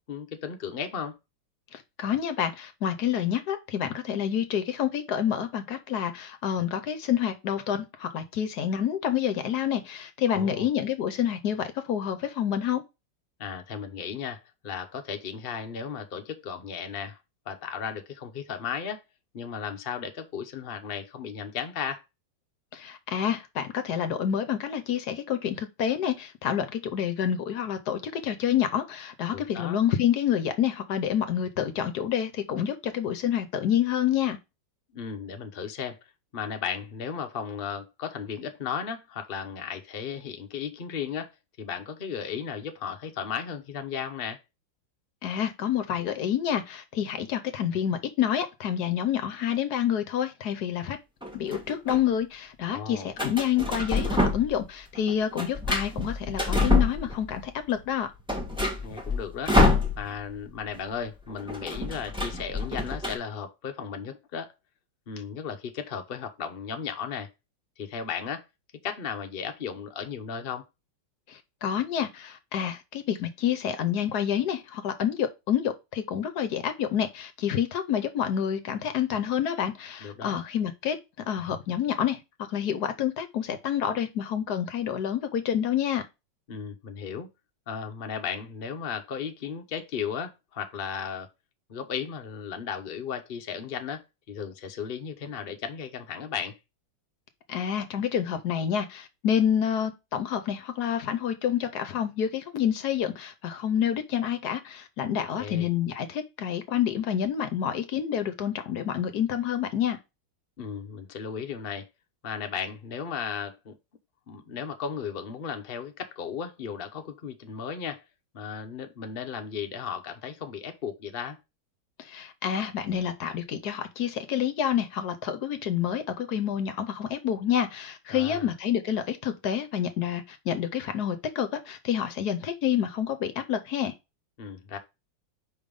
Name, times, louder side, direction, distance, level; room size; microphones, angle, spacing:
voice 1, 0.1-1.2 10.3-10.7 13.4-17.2 17.5-19.0 19.3-22.0 29.3-29.8 34.9-36.0 36.3-41.3 41.6-44.4 52.7-53.1 58.8-59.6 60.0-64.5 65.1-67.3 67.8-68.4 68.8-70.6 80.0-80.4 86.5-87.3 87.7-91.3 91.7-96.6 105.4-105.7 110.6-111.9 112.2-113.8 114.3-118.0 118.3-121.4 128.1-128.5 134.4-134.8, left 7 dB, 50° left, 0.7 m, -35 dB
voice 2, 1.7-12.8 22.7-34.4 45.2-51.0 51.3-58.1 71.3-81.0 81.3-82.2 82.5-86.1 97.5-110.0 122.0-133.9, left 9 dB, 65° left, 1.1 m, -28 dB
sound 1, 51.2-52.0 53.2-54.6 54.9-57.4 57.8-57.9 58.1-60.4 60.6-60.8 61.1-63.1, left 2 dB, 5° right, 1.0 m, -26 dB
5.3 x 3.4 x 5.2 m
omnidirectional pair, 2.0 m